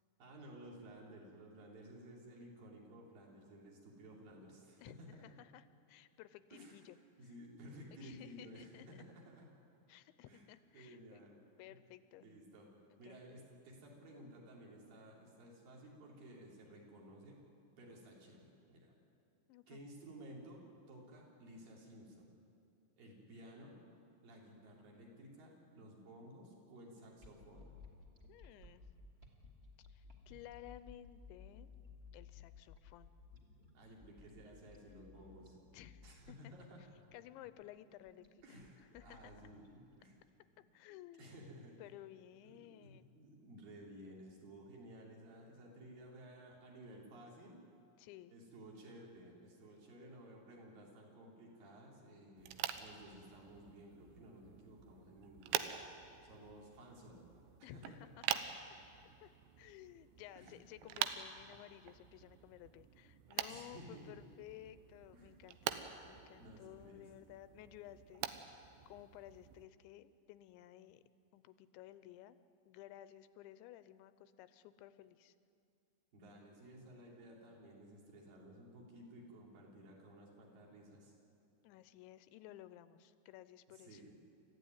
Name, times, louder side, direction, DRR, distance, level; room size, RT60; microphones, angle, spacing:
voice 1, 0.2-5.4 6.5-6.8 7.2-9.5 10.2-10.4 10.7-11.4 11.7-11.8 12.2-12.7 13.0-17.4 17.8-18.9 19.7-20.6 20.9-22.3 23.0-23.8 24.2-27.7 33.7-35.6 36.0-36.8 38.4-39.7 40.0-40.2 41.2-41.8 42.4-47.6 48.3-55.7 56.2-57.3 57.6-58.0 60.4-61.0 63.5-64.2 65.1-65.3 66.2-67.0 76.1-81.1 83.7-84.1, right 1 dB, 50° right, -1 dB, 5.3 m, -55 dB
voice 2, 4.8-7.0 7.2-7.3 8.0-8.9 9.9-11.2 11.6-12.3 12.9-13.2 19.5-19.8 28.3-28.9 29.9-31.7 32.1-33.1 35.7-36.5 37.1-38.6 38.9-39.3 40.7-43.1 48.0-48.3 57.6-58.4 59.2-59.3 59.6-71.0 71.3-72.4 72.7-75.4 81.6-84.0, left 13 dB, 85° left, 13 dB, 3.1 m, -56 dB
sound 1, 27.2-40.3, left 4 dB, 20° right, 1.8 m, -59 dB
sound 2, 52.4-69.7, right 11 dB, 80° right, 3.2 m, -45 dB
29.0 x 15.0 x 9.5 m, 2.5 s
omnidirectional pair, 5.3 m